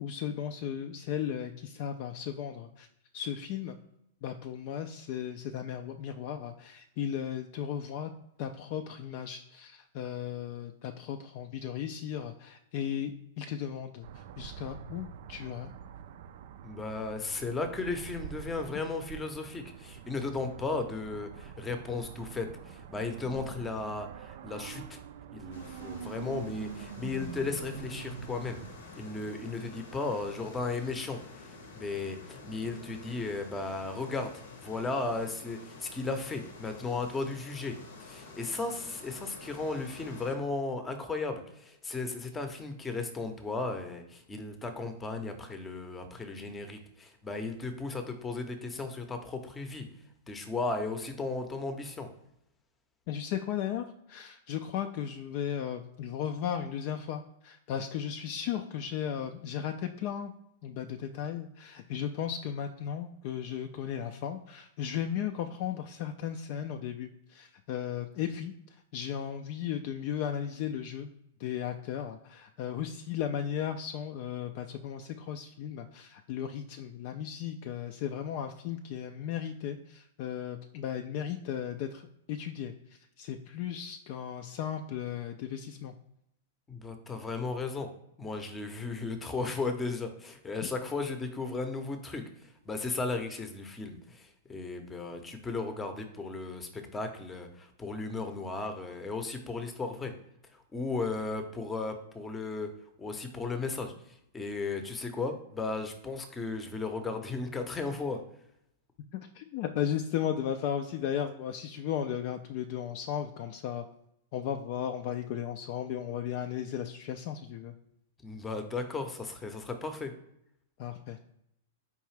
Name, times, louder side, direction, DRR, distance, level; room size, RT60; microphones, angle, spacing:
voice 1, 0.0-2.9 3.1-3.8 4.2-8.1 8.4-15.7 53.1-60.3 60.6-68.5 68.9-71.1 71.4-85.9 109.1-113.8 114.3-117.7 120.8-121.2, left 9 dB, 45° left, 6 dB, 0.3 m, -35 dB
sound 1, 14.0-28.8, right 8 dB, 55° right, 0.3 m, -45 dB
voice 2, 16.6-25.0 25.3-28.6 28.9-34.3 34.6-49.9 50.3-52.1 86.7-87.9 88.2-100.1 100.5-102.7 103.0-108.2 118.2-120.1, left 3 dB, 15° left, 6 dB, 0.7 m, -35 dB
sound 2, 25.5-40.4, left 3 dB, 65° left, 0.8 m, -49 dB
4.7 x 2.5 x 3.2 m, 0.78 s
figure-of-eight pair, 100°, 0 cm